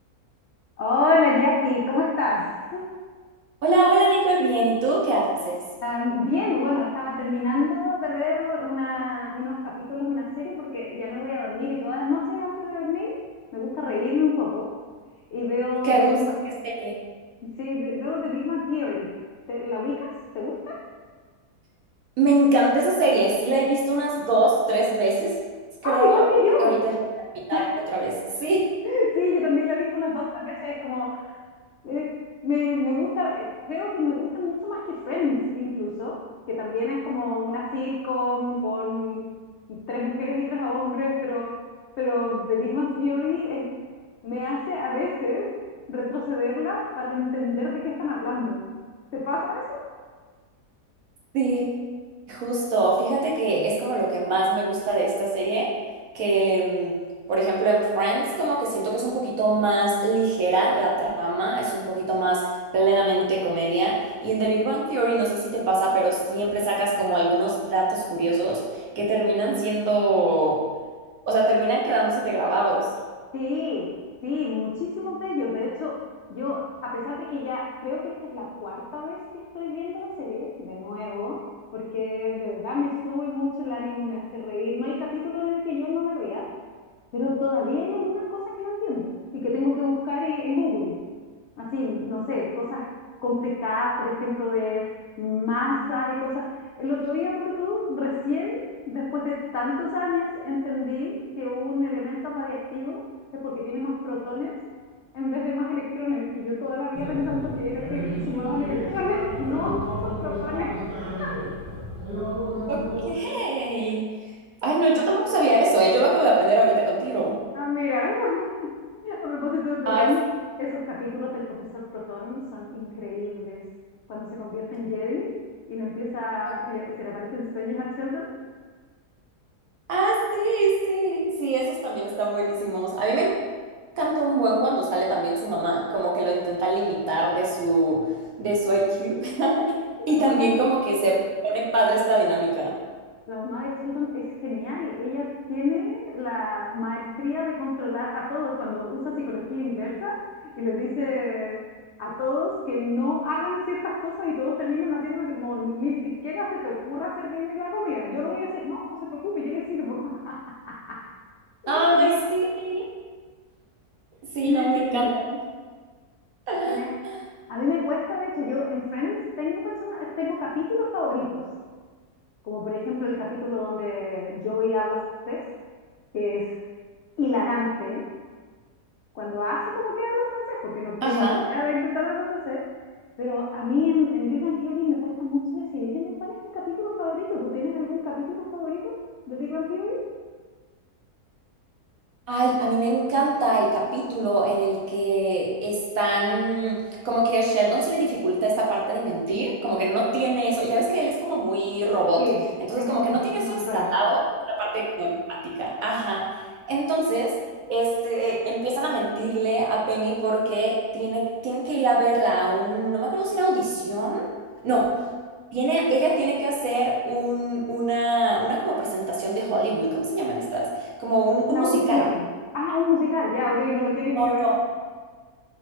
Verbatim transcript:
Hola Jackie, ¿cómo estás? Hola, hola Nicole, bien, ¿y tú qué haces? Am, bien, bueno, estaba terminando de ver una- unos capítulos de una serie porque ya me voy a dormir y todas las noches antes de dormir me gusta reírme un poco y veo ¿Qué The Big gusto, Bang, qué serie? sí, ve- veo The Big Bang Theory. ¿Te- ¿La ubicas? ¿Te gusta? Me encanta esa serie, sí la he visto unas dos, tres veces, ¡Ay, igual creo, que y yo! ahorita es la mitad otra vez, sí. Sí, yo también la he visto unas dos, tres veces, como eh, me, me gusta, eh, creo que me gusta mucho más que Friends incluso, que también es como una sitcom con tres mujeres y tres hombres, pero, pero The Big Bang Theory es- me hace a veces retrocederla para entender de qué están hablando. ¿Te pasa eso? Sí, justo. Fíjate que es como lo que más me gusta de esta serie, que, mm, por ejemplo, en Friends, como que siento que es un poquito más ligera la trama, es un poquito más plenamente comedia. Y en The Big Bang Theory, no sé si te pasa, pero siempre sacas como algunos datos curiosos que terminan siendo, o sea, terminan quedándose grabados. Sí, sí, muchísimos de ellos. De hecho, yo, a pesar de que ya creo que esta es la cuarta vez que estoy viendo la serie, de nuevo, porque de verdad me sube mucho el ánimo, me hace reír. No hay capítulo en el que yo no me ría, pero todavía hay algunas cosas que no entiendo y que tengo que buscar en, en Google. Así, no sé, cosas complicadas, por ejemplo, de masa y cosas. El otro día, ponte tú, recién, después de tantos años, entendí que un elemento radiactivo es porque tiene más protones en vez de más electrones. Y yo toda la vida pensando que era que sumaban electrones. No, son protones. Ok. Ay, no, yo tampoco sabía eso, ¿eh? Yo lo acabo de aprender ahorita contigo. Ah, mira, a propósito de Ay, protones, esos capítulos del profesor Protón son increíbles. Cuando se convierte en Jedi y no empieza, y le- se le aparecen sueños a Sheldon. ah, sí, sí. Sí, esos también están buenísimos. A mí me encanta un buen cuando sale también su mamá, como que lo intenta limitar de su, de su I Q. Y La mamá, también como que se pone padre esta dinámica. la mamá de Sheldon es genial. Ella tiene la maestría de controlar a todos cuando usa psicología inversa y les dice a todos que no hagan ciertas cosas y todos terminan haciendo así como ni siquiera se te ocurra servirme la comida. Yo lo voy a hacer. No, no se preocupe, yo le sirvo. Es Ay, genial. sí. Sí, no, me encanta. Se me- a mí me cuesta, de hecho, yo en Friends tengo persona- tengo capítulos favoritos, como por ejemplo el capítulo donde Joey habla francés, que es hilarante, cuando hace como que habla francés, porque no tiene ni Ajá. idea de intentar hablar francés, pero a mí en, en Big Bang Theory me cuesta mucho decidirme cuál es mi capítulo favorito. ¿Tú tienes algún capítulo favorito de Big Bang Theory? Ay, a mí me encanta el capítulo en el que están, como que a Sheldon se le dificulta esta parte de mentir, como que no tiene eso, ya ves que él es como muy robot, Sí, entonces es como que no un, tiene un eso androide. instalado, la parte como empática, ajá. Entonces, este, empiezan a mentirle a Penny porque tiene, tienen que ir a verla a un, no me acuerdo si era audición, no, tiene, ella tiene que hacer un, una, una como presentación de Hollywood, ¿cómo se llaman estas? Como un, un Una musical. audición. Ah, un musical, ya, ok, no tiene que No, ver. no.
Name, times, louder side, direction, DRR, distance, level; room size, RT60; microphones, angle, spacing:
voice 1, 0.8-2.5 2.7-2.8 5.8-9.6 9.9-13.1 13.5-14.7 15.3-16.3 17.6-19.1 19.5-20.1 20.3-20.8 25.8-26.8 27.5-27.7 28.8-31.3 31.8-32.1 32.4-36.1 36.5-39.2 39.7-41.4 42.0-43.7 44.2-45.4 45.9-48.6 49.1-49.8 73.3-73.9 74.2-75.9 76.3-79.2 79.5-81.4 81.7-86.5 87.1-91.0 91.6-92.9 93.2-94.8 95.2-96.5 96.8-103.0 103.4-104.5 105.1-109.7 110.0-110.7 111.2-111.3 113.9-114.0 117.5-118.7 119.0-120.2 120.6-121.4 121.7-123.6 124.1-125.3 125.7-128.3 140.1-140.6 143.3-150.1 150.6-151.6 152.0-160.0 160.3-160.4 160.7-161.0 161.6-162.2 164.4-165.2 166.7-166.9 167.5-171.4 172.4-175.0 175.3-175.4 176.1-176.5 177.2-178.0 179.1-182.6 183.2-188.9 189.3-190.0 202.2-202.4 202.7-203.9 221.5-222.2 222.5-224.4, left 3 dB, 75° left, -4 dB, 0.6 m, -27 dB
voice 2, 3.6-5.6 15.8-16.2 16.8-16.9 22.2-25.3 25.8-26.3 26.6-26.8 27.5-27.6 27.9-28.1 28.4-28.6 51.3-51.6 52.3-55.7 56.1-56.9 57.3-62.4 62.7-64.0 64.2-70.6 71.3-72.8 112.7-114.0 114.6-117.3 119.9-120.1 129.9-133.3 134.0-138.1 138.4-139.7 140.1-142.7 161.7-162.9 164.3-165.4 166.5-167.2 181.0-181.4 192.3-196.8 197.0-202.2 202.7-205.1 205.4-206.2 206.7-207.3 207.7-214.2 214.6-214.9 215.5-222.0 224.1-224.6, right 2 dB, 65° right, -3 dB, 1.1 m, -23 dB
sound 1, 106.9-113.1, right 1 dB, 90° right, 1.6 m, -31 dB
4.0 x 3.1 x 3.0 m, 1.5 s
omnidirectional pair, 1.7 m